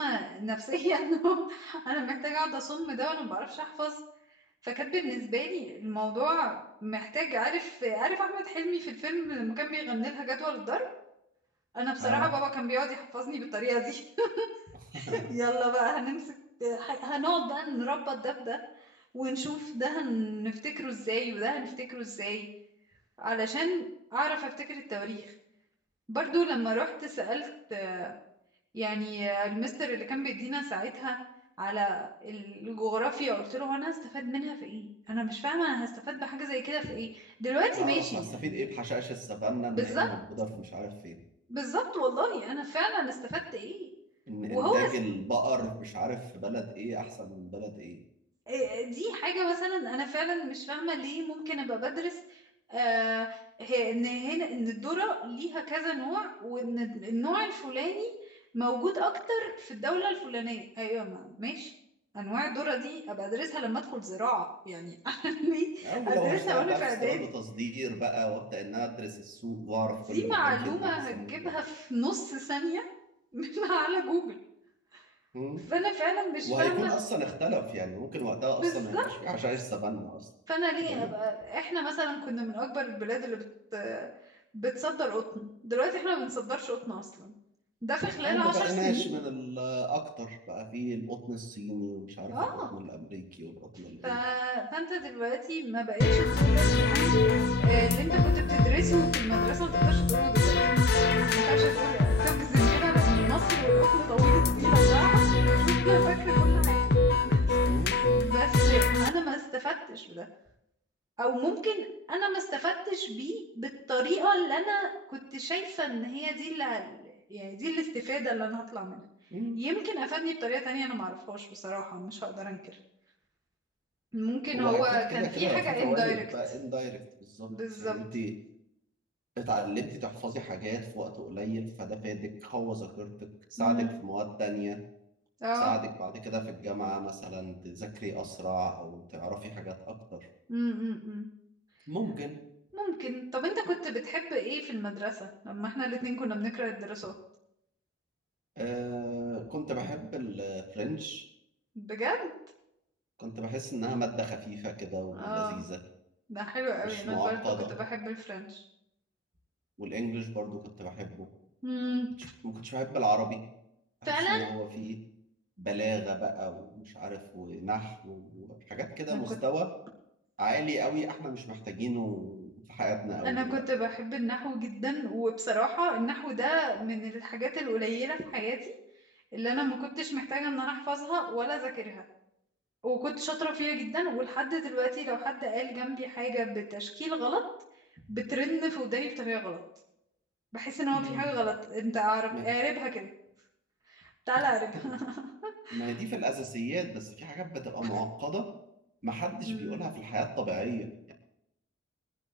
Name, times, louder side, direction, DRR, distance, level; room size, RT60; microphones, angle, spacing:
voice 1, 0.0-3.9 4.6-10.9 11.7-14.5 14.9-16.3 16.6-18.9 19.1-22.5 23.2-23.8 24.1-25.3 26.1-28.1 28.7-31.2 31.6-38.6 39.8-40.1 41.5-43.9 44.5-44.9 48.5-52.4 52.7-61.7 62.1-67.2 69.9-72.8 73.3-74.4 74.9-75.0 75.7-76.9 78.6-79.0 80.5-83.4 83.7-84.1 84.5-87.3 87.8-89.1 92.3-92.7 94.0-100.6 101.3-105.3 105.6-106.8 107.3-107.6 108.0-110.3 111.2-119.0 119.5-122.6 124.1-126.1 127.5-128.0 133.6-134.0 135.4-135.7 140.5-141.3 142.7-147.1 151.7-152.3 155.2-155.6 156.3-157.4 157.8-158.6 161.6-162.3 164.0-164.5 169.1-169.2 173.2-178.7 179.3-182.0 182.8-187.4 188.1-189.6 190.5-193.1 194.0-196.0 199.5-199.8, right 1 dB, 20° right, -1 dB, 1.6 m, -32 dB
voice 2, 37.7-41.2 44.3-48.0 65.8-71.5 75.3-75.6 76.4-80.2 80.9-81.1 88.2-94.2 107.7-108.0 119.3-119.6 124.5-127.0 127.4-127.5 127.8-128.3 129.4-134.8 135.6-140.2 141.9-142.4 148.6-151.3 153.2-155.8 156.8-157.7 159.8-161.3 162.4-163.4 164.0-165.0 165.6-169.7 170.4-173.6 190.9-191.2 192.3-192.5 194.8-194.9 195.7-198.5 199.0-201.1, right 2 dB, 45° right, 2 dB, 2.2 m, -34 dB
sound 1, 96.0-109.1, left 3 dB, 55° left, 0.6 m, -24 dB
22.0 x 11.0 x 3.0 m, 0.76 s
head